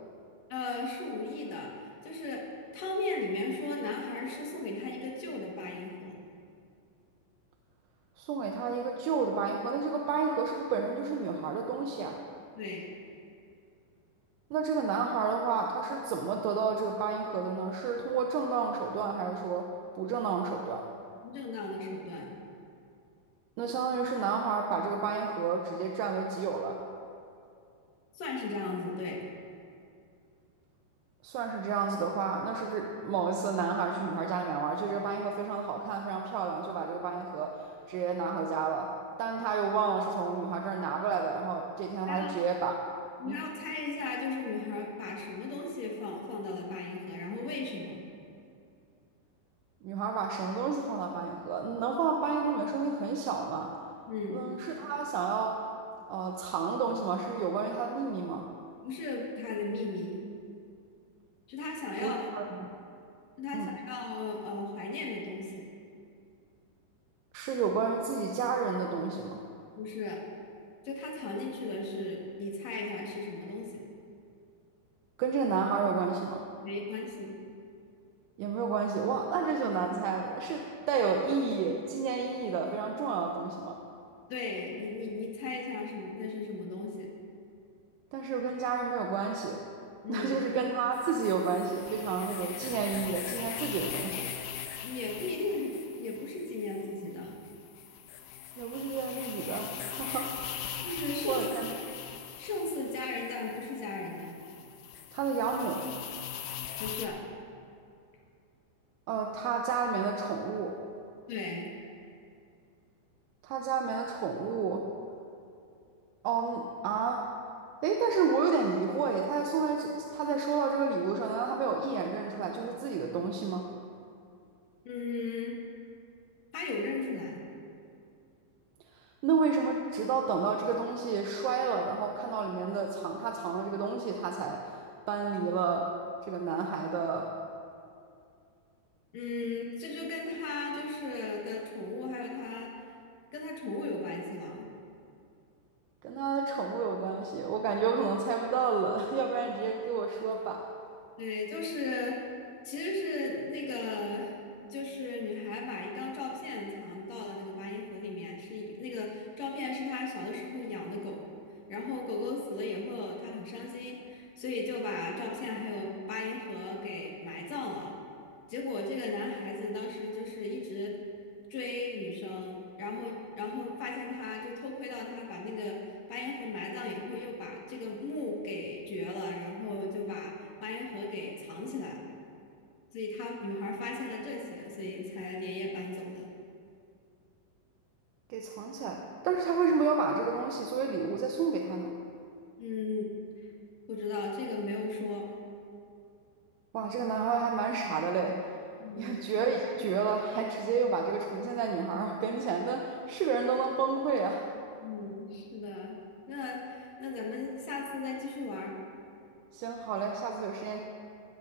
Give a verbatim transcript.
呃，是无意的，就是汤面里面说男孩儿是送给他一个旧的八音盒。送给他一个旧的八音盒，那这个八音盒是不是本身就是女孩的东西啊？对。那这个男孩的话，他是怎么得到这个八音盒的呢？是通过正当手段，还是说不正当手段？不正当的手段。那相当于是男孩把这个八音盒直接占为己有了。算是这样子，对。算是这样子的话，那是不是某一次男孩去女孩家里面玩，觉得这个八音盒非常好看，非常漂亮，就把这个八音盒直接拿回家了？但是他又忘了是从女孩这儿拿过来的，然后这天他就直接把。你要猜一下，就是女孩把什么东西放放到了八音盒，然后为什么？女孩把什么东西放到八音盒？能放到八音盒里面，说明很小嘛。嗯。是她想要呃藏的东西吗？是有关于她的秘密吗？不是她的秘密，是她想要，是她想要呃怀念的东西。是有关于自己家人的东西吗？不是。就他藏进去的是，你猜一下是什么东西？跟这个男孩有关系吗？没关系。也没有关系。哇，那这就难猜了。是带有意义、纪念意义的非常重要的东西吗？对，你你猜一下什么？那是什么东西？但是跟家人没有关系，那就是跟他自己有关系，非常那种纪念意义的、纪念自己的东西。也不一定，也不是纪念自己的，也不是纪念自己的。是胜似家人，但不是家人。他的养母。不是。呃，他家里面的宠物。对。他家里面的宠物。哦啊，哎，但是我有点疑惑耶，他在送来，他在收到这个礼物的时候，难道他没有一眼认出来就是自己的东西吗？嗯，他有认出来。那为什么直到等到这个东西摔了，然后看到里面的藏他藏的这个东西，他才搬离了这个男孩的？嗯，这就跟他就是的宠物，还有他跟他宠物有关系吗？跟他的宠物有关系，我感觉我可能猜不到了，要不然你直接给我说吧。对，就是其实是那个就是女孩把一张照片藏到了那个八音盒里面，是那个照片是她小的时候养的狗，然后狗狗死了以后，她很伤心，所以就把照片还有八音盒给埋葬了。结果这个男孩子当时就是一直追女生，然后然后发现她就偷窥到她把那个八音盒埋葬以后，又把这个墓给掘了，然后就把八音盒给藏起来了。所以他女孩发现了这些，所以才连夜搬走的。给藏起来，但是他为什么要把这个东西作为礼物再送给他呢？嗯，不知道，这个没有说。哇，这个男孩还蛮傻的嘞，绝了绝了，还直接又把这个重现在女孩跟前，那是个人都能崩溃啊。嗯，是的，那那咱们下次再继续玩。行，好嘞，下次有时间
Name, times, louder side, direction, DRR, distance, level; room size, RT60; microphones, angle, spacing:
voice 1, 0.5-2.4 2.7-6.2 12.6-12.8 21.2-22.4 28.1-29.2 42.1-42.3 43.2-48.0 54.1-54.6 58.8-60.1 61.5-62.3 63.4-65.7 69.8-70.2 70.8-73.8 76.6-77.4 84.3-87.1 90.0-90.4 94.8-97.3 100.8-101.5 102.4-104.3 106.8-107.3 111.3-111.7 124.9-125.6 126.5-127.4 139.1-142.7 143.3-144.7 151.2-152.2 152.6-154.3 154.7-161.2 161.7-168.0 168.5-171.0 171.5-175.8 176.1-180.3 180.6-182.0 182.9-186.3 192.6-193.1 193.9-195.2 198.8-199.3 204.8-206.0 206.3-208.8, left 3 dB, 55° left, -2 dB, 2.0 m, -36 dB
voice 2, 8.2-12.2 14.5-19.7 20.0-20.9 23.6-26.8 31.2-38.9 39.2-42.8 43.2-43.4 49.8-53.7 54.3-55.6 56.1-58.4 62.0-62.7 63.5-63.7 67.3-69.4 75.2-76.4 78.4-83.8 88.1-89.6 90.1-94.3 98.6-100.6 101.3-101.7 105.1-105.9 109.1-110.8 113.4-114.9 116.2-117.3 117.8-123.7 128.9-135.9 136.3-137.3 146.0-150.6 188.3-191.9 196.7-198.4 199.0-204.4 209.5-210.8, right 5 dB, 85° right, 1 dB, 3.1 m, -31 dB
sound 1, 90.9-107.1, left 10 dB, 90° left, 3.0 m, -41 dB
20.0 x 13.5 x 2.6 m, 2.4 s
omnidirectional pair, 5.3 m